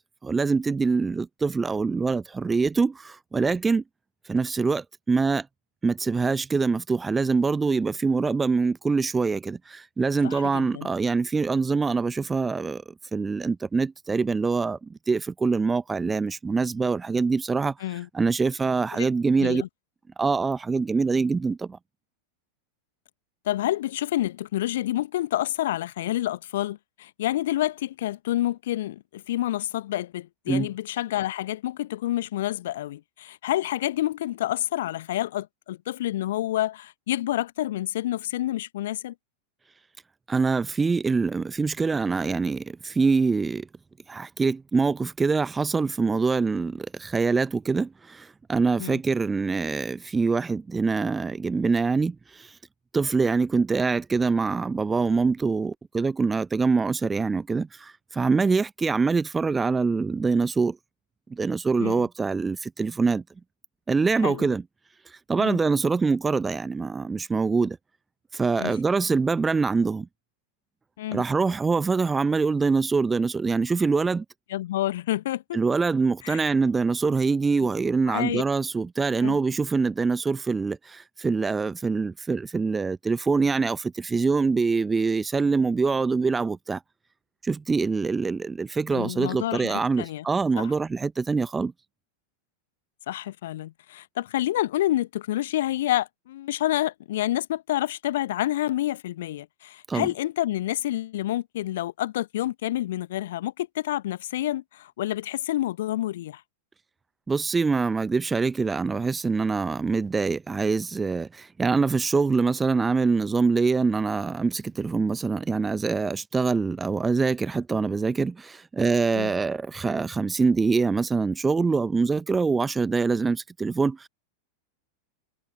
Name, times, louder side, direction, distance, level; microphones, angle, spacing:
voice 1, 0.2-3.8 4.3-5.5 5.8-12.8 13.1-19.6 20.2-21.8 30.5-30.7 40.3-43.7 44.1-52.6 52.9-60.8 61.3-63.2 63.9-64.6 65.3-67.8 68.3-70.1 71.1-74.2 75.5-86.8 87.4-91.7 99.9-100.1 107.3-124.1, right 4 dB, 15° right, 0.8 m, -24 dB
voice 2, 10.2-10.9 17.8-18.1 18.9-19.1 19.4-19.7 23.4-39.1 48.8-49.0 61.8-62.0 64.2-64.5 65.4-65.6 68.6-68.8 71.0-71.2 74.5-75.6 76.2-76.4 77.6-77.7 78.1-78.4 79.2-79.4 88.9-90.2 90.6-90.7 93.1-106.4 119.1-119.3, left 14 dB, 55° left, 1.0 m, -28 dB
figure-of-eight pair, 90°, 0 cm